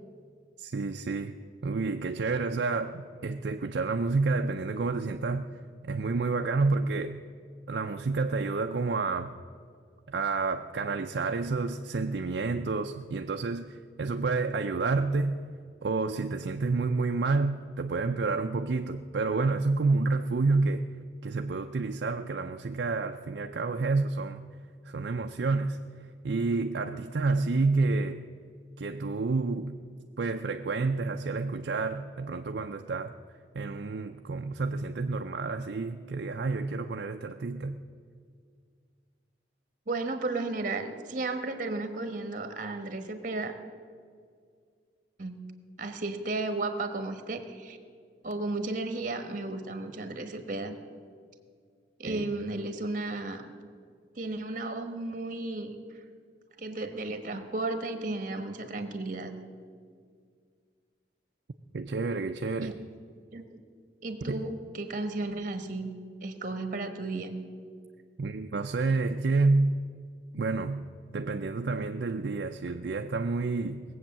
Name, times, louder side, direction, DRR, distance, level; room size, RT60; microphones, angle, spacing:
voice 1, 0.6-5.5 5.8-7.2 7.7-9.3 10.1-15.4 15.8-20.9 21.2-24.4 24.8-25.8 26.2-28.2 28.8-29.8 30.2-33.1 33.5-37.8 52.0-52.3 61.7-62.7 64.3-64.4 68.2-69.8 70.3-70.9 71.1-73.8, right 3 dB, 65° right, 5 dB, 0.5 m, -29 dB
voice 2, 39.9-43.5 45.2-45.4 45.8-47.8 48.2-50.8 52.0-53.4 54.2-55.8 56.6-59.3 62.6-62.8 63.3-63.6 64.0-65.9 66.2-67.3, right 2 dB, 45° right, 7 dB, 1.3 m, -34 dB
19.5 x 7.9 x 7.4 m, 2.1 s
head